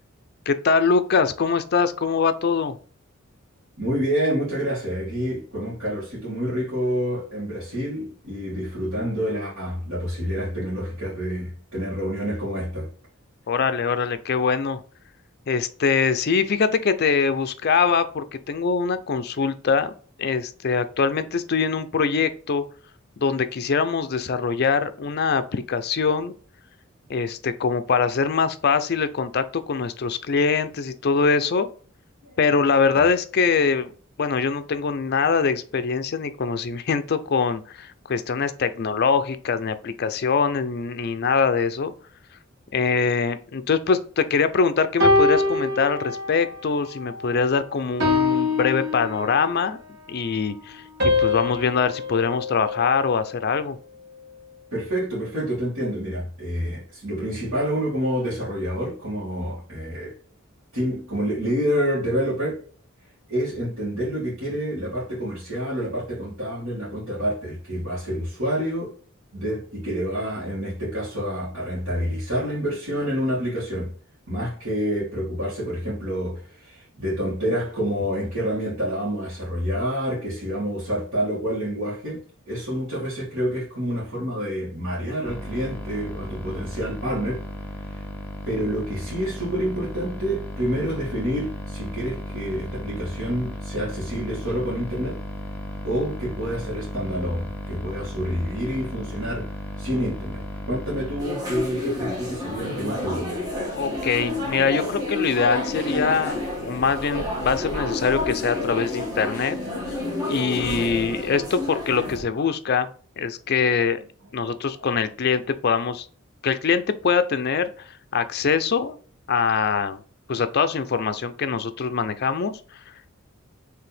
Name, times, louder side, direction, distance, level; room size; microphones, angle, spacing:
voice 1, 0.5-2.7 13.5-14.8 15.5-19.9 20.2-22.6 23.2-26.3 27.1-31.7 32.4-33.9 34.2-41.9 42.7-49.8 50.1-53.8 103.7-109.6 109.9-110.0 110.3-112.9 113.2-114.0 114.3-116.1 116.4-119.0 119.3-120.0 120.3-122.8, left 5 dB, 50° left, 0.5 m, -23 dB
voice 2, 3.8-12.9 32.2-32.4 54.7-60.2 60.7-62.6 63.3-68.9 69.3-73.9 74.3-87.4 87.9-88.0 88.5-95.2 95.8-99.5 99.8-103.4 114.6-114.7, equal, 70° right, 2.0 m, -28 dB
sound 1, 45.0-46.6 47.0-47.3 48.0-49.7 51.0-53.4, left 3 dB, 55° right, 1.9 m, -24 dB
sound 2, 85.2-101.2, equal, 5° left, 0.6 m, -35 dB
sound 3, 101.2-112.2, left 2 dB, 20° right, 1.6 m, -29 dB
4.8 x 3.3 x 3.4 m
head